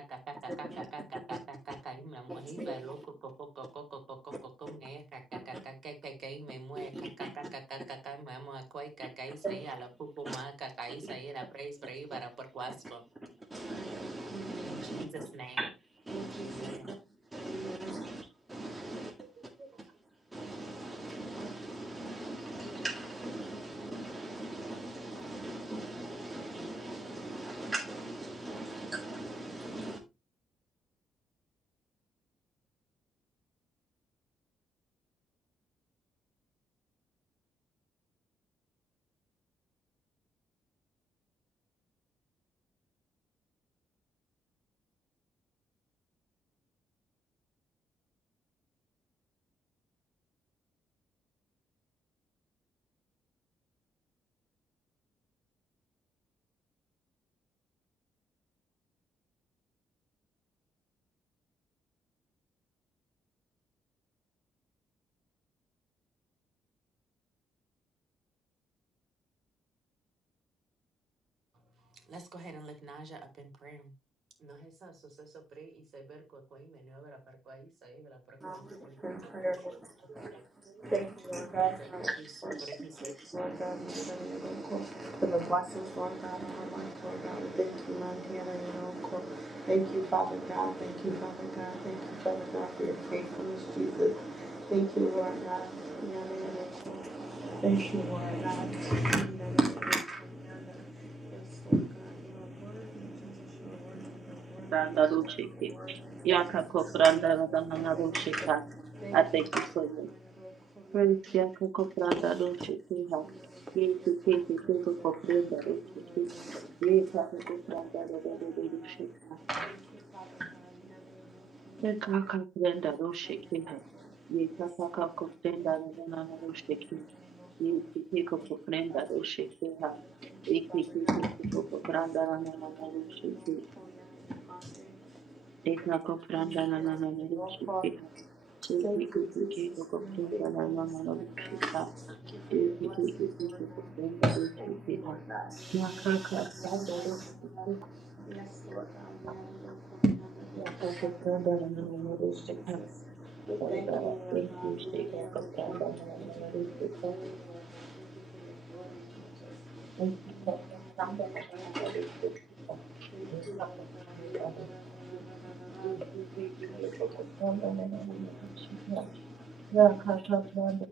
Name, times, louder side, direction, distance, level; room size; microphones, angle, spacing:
voice 1, 0.0-6.9 7.2-13.0 14.6-15.6 16.4-16.9 17.9-18.0 18.8-19.8 71.8-73.9 74.4-79.8 80.1-80.9 81.5-81.9 82.2-82.3 82.6-83.1, right 3 dB, 60° right, 2.7 m, -46 dB
voice 2, 2.3-2.8 5.3-5.4 6.8-7.3 9.4-9.7 10.2-10.4 13.5-15.3 15.6-15.7 16.1-17.0 17.3-19.3 20.3-30.0 78.4-107.2 107.7-109.2 109.5-111.0 111.3-111.4 112.0-112.7 113.2-117.2 117.6-122.3 123.2-125.2 125.6-125.7 126.1-127.8 128.3-128.5 128.9-129.5 129.8-135.7 136.4-169.8, right 2 dB, 15° right, 1.8 m, -38 dB
voice 3, 104.7-108.6 109.1-109.9 110.9-113.3 113.7-116.3 116.8-119.4 121.8-123.8 124.3-127.1 127.6-129.9 130.5-131.1 131.5-131.6 131.9-133.6 135.6-137.4 137.8-137.9 138.7-141.5 141.7-141.8 142.5-143.7 144.0-144.5 144.9-145.2 145.7-147.2 147.7-147.8 149.2-149.3 150.6-152.8 153.6-157.1 160.0-160.1 160.5-160.6 161.0-162.3 162.7-162.8 163.3-163.7 164.2-164.5 165.1-165.2 165.8-169.1 169.7-170.9, right 9 dB, 80° right, 1.0 m, -32 dB
12.5 x 4.4 x 3.0 m
cardioid pair, 90°, 0 cm